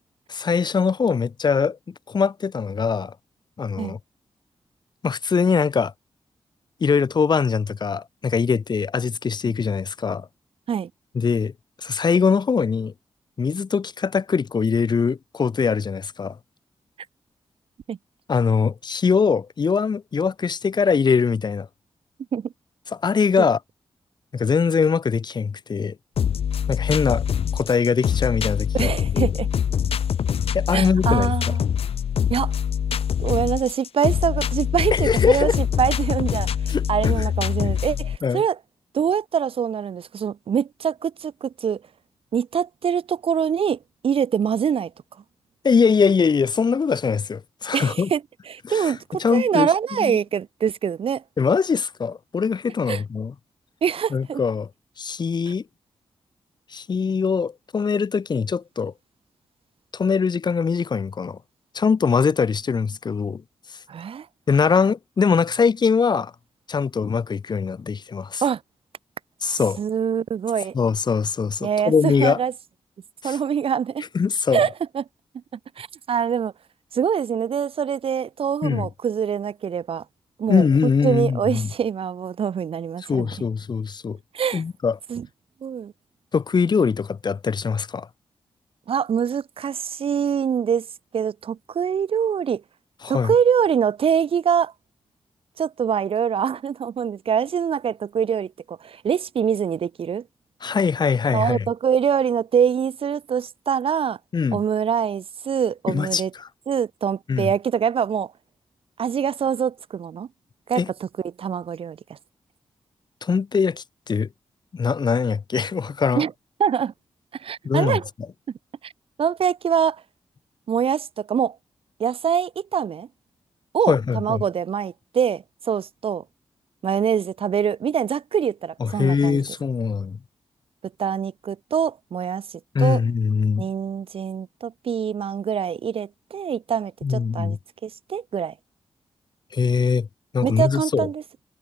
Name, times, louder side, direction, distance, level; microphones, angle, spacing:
voice 1, 0.3-3.1 3.6-4.0 5.0-5.9 6.8-10.3 11.1-11.5 11.8-12.9 13.4-16.4 18.3-21.7 22.9-23.6 24.3-26.0 26.7-27.3 27.5-29.3 30.5-31.5 34.9-35.6 36.7-37.2 38.2-38.4 45.6-48.1 48.6-48.9 49.2-49.7 50.0-50.2 51.4-53.3 54.1-54.7 55.0-55.6 56.7-58.9 59.9-61.4 61.7-63.4 63.7-63.8 64.5-66.3 66.7-68.4 69.4-69.8 70.7-72.4 73.2-73.4 74.1-74.7 78.6-78.9 80.5-81.7 83.0-84.2 84.5-85.0 86.3-88.1 93.0-93.3 100.6-101.7 104.3-104.6 105.9-106.5 107.3-107.5 110.8-110.9 113.2-114.3 114.7-116.2 117.6-118.0 123.9-124.4 128.8-130.2 132.7-133.7 137.0-137.6 139.5-140.1 140.3-141.1, left 5 dB, 50° left, 2.1 m, -22 dB
sound 1, 26.2-38.2, left 8 dB, 80° left, 2.1 m, -24 dB
voice 2, 28.7-29.5 30.7-31.7 32.3-32.5 33.2-35.5 35.8-38.6 38.9-41.8 42.3-43.8 44.0-44.9 47.7-48.2 48.5-51.2 52.9-53.0 53.8-54.4 63.9-64.3 68.4-68.6 69.8-70.7 71.6-72.5 73.2-74.0 74.5-75.0 75.8-76.5 76.9-80.0 80.4-80.6 81.0-83.3 84.3-84.6 85.1-85.3 85.6-85.9 88.9-90.9 91.1-92.6 93.1-94.7 95.6-100.2 101.3-104.2 104.5-106.3 106.7-108.3 109.0-110.3 110.7-112.0 116.2-116.3 116.6-116.9 117.4-118.0 118.8-118.9 119.2-120.0 120.7-121.6 122.0-123.1 123.7-126.2 126.8-129.4 131.0-132.4 132.8-133.0 133.6-137.6 137.8-138.5 140.4-141.2, right 7 dB, 75° right, 1.9 m, -24 dB
wide cardioid pair, 125°, 10 cm